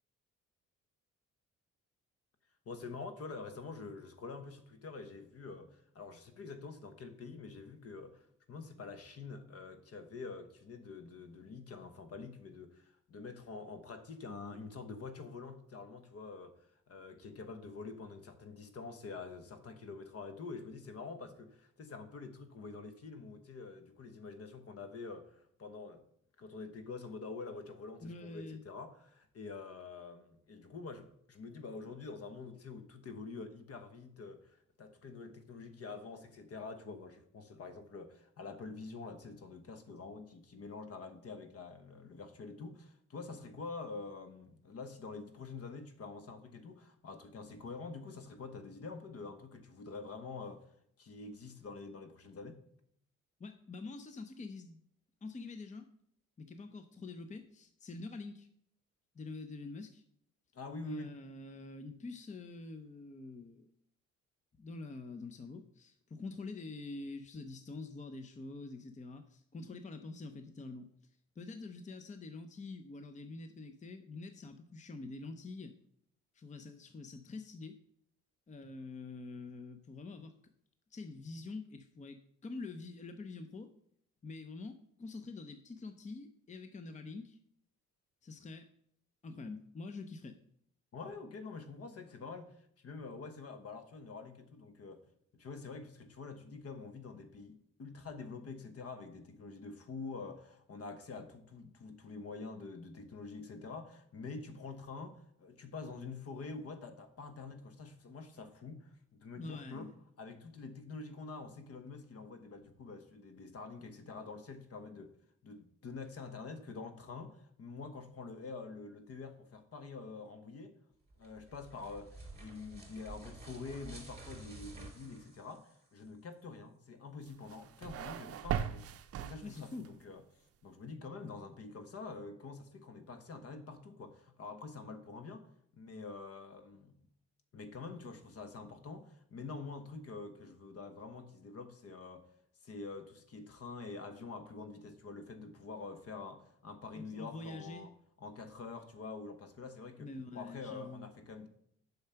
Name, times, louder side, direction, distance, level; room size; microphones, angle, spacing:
voice 1, 2.7-16.5 16.9-26.0 26.4-50.6 51.0-52.6 60.5-61.2 90.9-92.6 92.8-95.0 95.3-109.9 110.2-115.1 115.4-120.8 121.2-128.9 129.2-130.2 130.6-135.5 135.8-137.0 137.5-142.3 142.6-147.9 148.2-151.5, left 4 dB, 50° left, 1.2 m, -46 dB
voice 2, 28.0-28.6 53.4-54.8 55.2-55.9 56.4-58.5 59.1-60.0 60.8-63.7 64.6-70.9 71.4-75.8 76.3-77.8 78.5-80.3 80.9-83.7 84.2-87.4 88.2-88.7 89.2-90.4 109.4-109.9 129.4-129.9 146.9-147.9 150.0-151.1, left 3 dB, 25° left, 0.7 m, -46 dB
sound 1, 121.1-126.1, right 2 dB, 20° right, 3.4 m, -51 dB
sound 2, 127.2-129.9, right 9 dB, 50° right, 0.5 m, -39 dB
7.1 x 5.8 x 5.7 m
cardioid pair, 90°, 30 cm